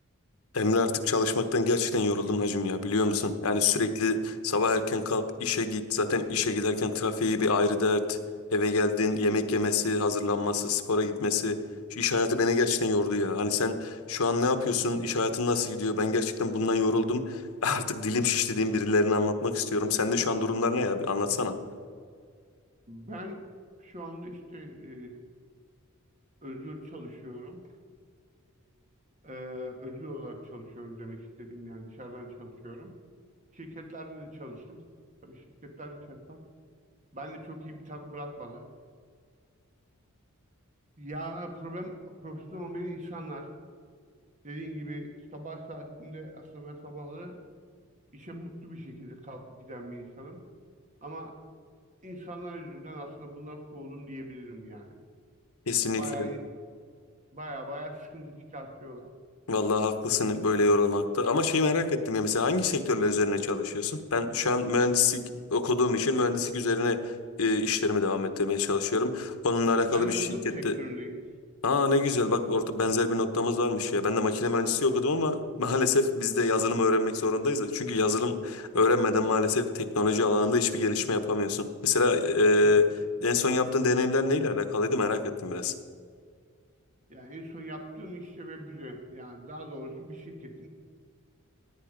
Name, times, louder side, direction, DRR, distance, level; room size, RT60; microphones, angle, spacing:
voice 1, 0.5-8.2 8.5-11.6 11.9-21.6 55.7-56.3 59.5-65.2 65.5-70.7 71.6-82.9 83.2-85.7, left 3 dB, 85° left, 8 dB, 1.1 m, -26 dB
voice 2, 22.9-23.4 23.8-25.2 26.4-27.6 29.2-32.9 33.5-34.8 35.2-36.4 37.1-38.6 41.0-41.9 42.2-43.5 44.4-47.4 48.1-50.4 51.0-51.3 52.0-55.0 55.9-56.4 57.3-59.1 69.9-71.2 82.6-82.8 87.1-90.7, equal, 35° right, 3 dB, 1.8 m, -41 dB
16.5 x 9.5 x 5.2 m, 2.1 s
head